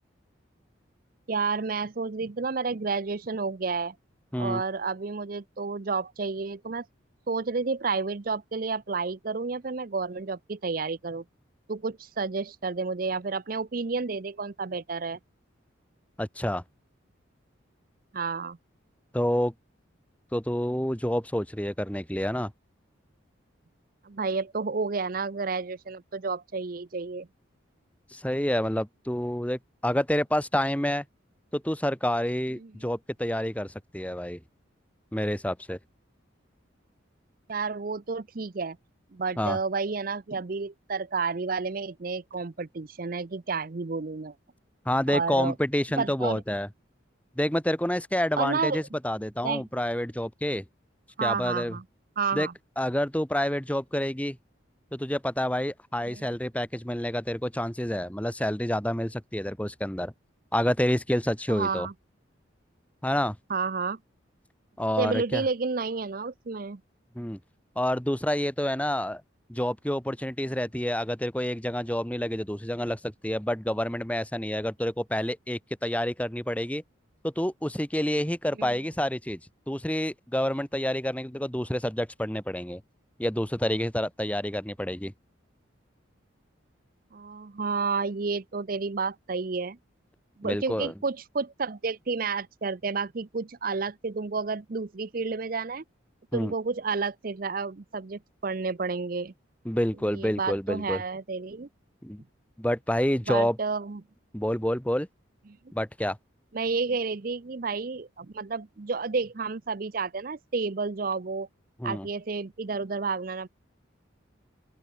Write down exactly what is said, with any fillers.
यार मैं सोच रही थी ना, मेरा ग्रेजुएशन हो गया है हम्म। और अभी मुझे तो जॉब चाहिए। तो मैं सोच रही थी प्राइवेट जॉब के लिए अप्लाई करूं या फिर मैं गवर्नमेंट जॉब की तैयारी करूं। तू कुछ सजेस्ट कर दे मुझे या फिर अपने ओपिनियन दे दे कौन सा बेटर है। अच्छा। हाँ। तो तो तू जॉब सोच रही है करने के लिए, है ना? भाई अब तो हो गया ना ग्रेजुएशन, अब तो जॉब चाहिए ही चाहिए। सही है। मतलब तू देख, अगर तेरे पास टाइम है तो तू सरकारी हम्म। जॉब की तैयारी कर सकती है भाई, मेरे हिसाब से। यार वो तो ठीक है, बट हाँ। वही है ना कि अभी सरकारी वाले में इतने कंपटीशन है कि क्या ही बोलूं मैं। हाँ देख, और कंपटीशन तो पत, और बहुत है। देख, मैं तेरे को ना इसके और ना। एडवांटेजेस बता देता हूँ नहीं। प्राइवेट जॉब के। क्या हाँ पता हाँ तेरे। हाँ हाँ हाँ। देख, अगर तू प्राइवेट जॉब करेगी तो तुझे पता है भाई, हाई हम्म। सैलरी पैकेज मिलने का तेरे को चांसेस है। मतलब सैलरी ज़्यादा मिल सकती है तेरे को इसके अंदर, अगर तेरी स्किल्स अच्छी हुई तो। हाँ है ना? हाँ हाँ। और स्टेबिलिटी क्या। लेकिन नहीं है ना उसमें। हम्म। और दूसरा ये तो है ना, जॉब की अपॉर्चुनिटीज रहती है। अगर तेरे को एक जगह जॉब नहीं लगी तो दूसरी जगह लग सकती है, बट गवर्नमेंट में ऐसा नहीं है। अगर तेरे को पहले एक की तैयारी करनी पड़ेगी तो तू उसी के लिए ही कर हम्म। पाएगी सारी चीज। दूसरी गवर्नमेंट तैयारी करने के लिए तेरे को दूसरे सब्जेक्ट्स पढ़ने पड़ेंगे, या दूसरे तरीके से तर- तैयारी करनी पड़ेगी। हाँ ये तो तेरी बात सही है। ब- क्योंकि बिल्कुल। कुछ कुछ सब्जेक्ट ही मैच करते हैं, बाकी कुछ अलग से तुमको अगर दूसरी फील्ड में जाना है तो हम्म। तुमको कुछ अलग से सब्जेक्ट पढ़ने पड़ेंगे। बिल्कुल ये बिल्कुल बात तो बिल्कुल। है तेरी। बट भाई बट जॉब। बोल बोल बोल। बट क्या? मैं ये कह रही थी कि भाई मतलब जो देख हम सभी चाहते हैं ना स्टेबल जॉब हो, हम्म। ताकि ऐसे इधर उधर भागना ना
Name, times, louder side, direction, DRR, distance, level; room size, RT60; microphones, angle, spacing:
voice 1, 1.3-4.0 4.4-6.9 7.3-11.2 11.7-15.2 18.1-18.6 24.0-27.3 32.6-32.7 37.5-38.8 39.1-44.3 45.1-45.5 46.0-46.4 48.3-48.8 49.4-49.7 51.2-51.8 52.2-52.5 56.1-56.3 61.5-61.9 63.5-64.0 65.0-66.8 78.6-78.8 87.1-89.8 90.4-95.8 96.3-99.3 100.1-101.7 103.3-104.0 105.5-105.6 106.5-111.5 111.8-113.5, right 4 dB, 45° right, 0.6 m, -30 dB
voice 2, 16.2-16.6 19.1-19.5 20.3-22.5 28.1-31.0 31.5-34.4 35.1-35.8 39.4-39.6 44.8-46.7 47.4-50.6 51.2-51.8 52.3-52.5 52.8-54.4 54.9-60.1 60.5-61.9 63.0-63.4 64.8-65.4 67.1-67.4 67.7-69.2 69.5-76.8 77.2-79.4 79.7-82.8 83.2-85.1 90.4-90.9 96.3-96.5 99.6-101.0 102.0-102.2 102.6-103.6 104.3-105.1 105.7-106.2 111.8-112.1, equal, 5° left, 1.5 m, -28 dB
open air
head